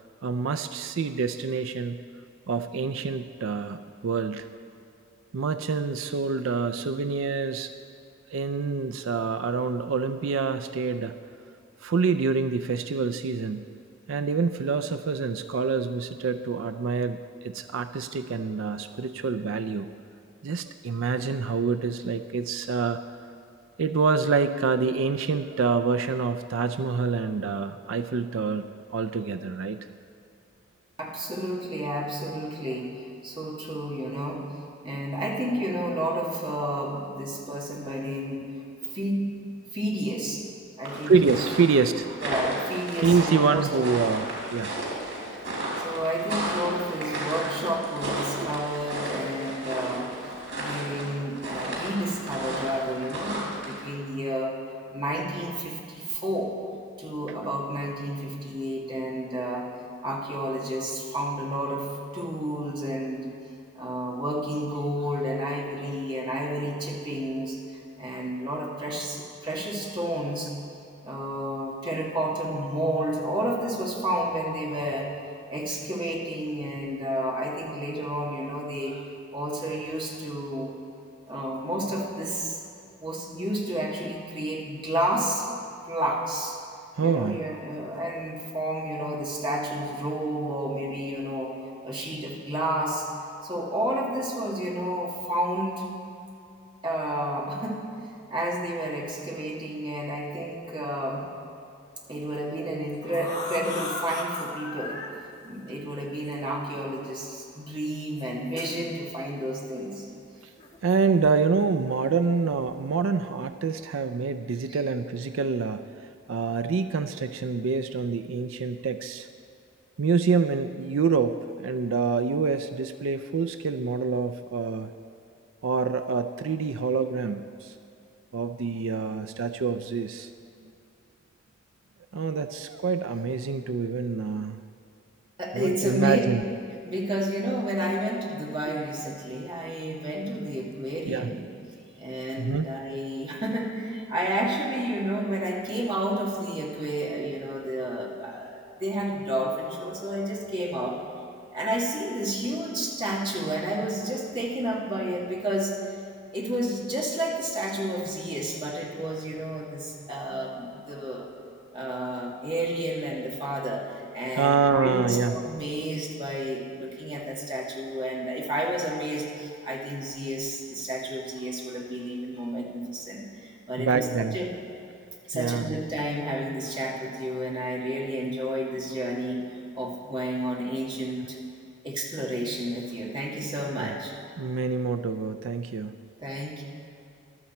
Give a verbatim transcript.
a must-see destination of ancient uh, world. Merchants sold uh, souvenirs. Inns uh, around Olympia stayed fully during the festival season, and even philosophers and scholars visited to admire its artistic and uh, spiritual value. Just imagine how it is like it's. Uh, it was like uh, the ancient uh, version of Taj Mahal and uh, Eiffel Tower altogether, right? Absolutely, absolutely. So true, you know. And I think, you know, a lot of uh, this person by name Phe- Phidias, I think Phidias, he, Phidias. yeah, Phidias, He's the he one was, who, uh, yeah. so I think a lot of his workshop was discovered and uh, during, uh, rediscovered rather, you know, between the year nineteen fifty-four to about nineteen fifty-eight. And uh, archaeologists found a lot of tools and uh, working gold and ivory and ivory chippings and a lot of precious, precious stones, uh, terracotta molds. All of this was found when they were excavating, and uh, I think later on, you know, they also used to, uh, most of this was used to actually create glass plaques, you know, Oh, yeah, uh, and form, you know, the statue's robe or maybe, you know, a sheet of glass. So all of this was, you know, found uh, as they were excavating, and I think um, it would have been an incre- incredible find for people. It would have been an archaeologist's dream and vision to find those things. and uh, you know, modern uh, modern artists have made digital and physical uh, uh, reconstruction based on the ancient texts. Museum in Europe and uh, U S display full-scale model of uh, or uh, three D holograms of the uh, statue of Zeus. Oh, that's quite amazing to even Uh, uh, even It's imagine. amazing because, you know, when I went to Dubai recently, I went to the Yeah. aquarium, and Mhm. I I actually, you know, when I came out of the aquarium, you know, the uh, they had a dolphin show, so I just came out and I see this huge statue, and I was just taken up by it because it was just like the statue of Zeus, but it was, you know, this um, the uh, Ariel and the father, and I Ah, was yeah. so amazed by looking at that statue. And if I was amazed, I think Zeus, the statue of Zeus, would have been even more magnificent. But it Back was such a then. such a Yeah. good time having this chat with you, and I really enjoyed this journey of going on ancient exploration with you. Thank you so much. Many more to go. Thank you. Thank you.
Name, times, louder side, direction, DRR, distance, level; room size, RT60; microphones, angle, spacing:
voice 1, 0.2-2.0 2.5-3.8 4.0-4.5 5.3-7.7 8.3-11.1 11.8-13.6 14.1-19.9 20.4-23.0 23.8-29.8 41.1-42.1 43.0-44.8 46.6-46.7 87.0-87.4 110.8-115.8 116.3-119.3 120.0-124.9 125.6-127.7 128.3-130.3 132.1-134.6 135.5-136.4 141.1-141.3 142.4-142.7 164.3-165.3 173.8-174.4 175.3-175.8 183.8-183.9 184.4-185.9, right 5 dB, 85° right, 9 dB, 0.4 m, -26 dB
voice 2, 31.0-32.9 33.2-34.4 34.8-38.4 38.9-39.3 39.7-40.4 40.8-41.4 42.2-43.9 45.8-50.1 50.6-54.6 54.9-56.6 57.0-59.7 60.0-63.3 63.7-70.5 71.0-75.1 75.5-79.1 79.3-80.7 81.3-82.6 83.0-85.5 85.9-86.6 87.0-91.5 91.8-93.1 93.4-95.9 96.8-97.8 98.3-101.3 102.1-105.0 105.4-110.1 114.7-114.8 135.4-136.2 136.8-141.5 142.0-151.0 151.5-155.9 156.3-161.3 161.7-174.1 174.3-174.5 175.3-181.4 181.8-184.1 186.2-186.6, right 1 dB, 25° right, -3 dB, 2.0 m, -31 dB
sound 1, 40.9-53.8, right 1 dB, 70° right, 3.6 m, -33 dB
sound 2, 102.1-102.4 102.9-105.1 106.3-106.4 107.1-107.2 108.2-108.8 110.6-111.3 111.6-111.9 112.5-112.7 113.1-113.5, left 2 dB, 35° left, 1.6 m, -36 dB
14.5 x 12.0 x 4.3 m, 2.7 s
head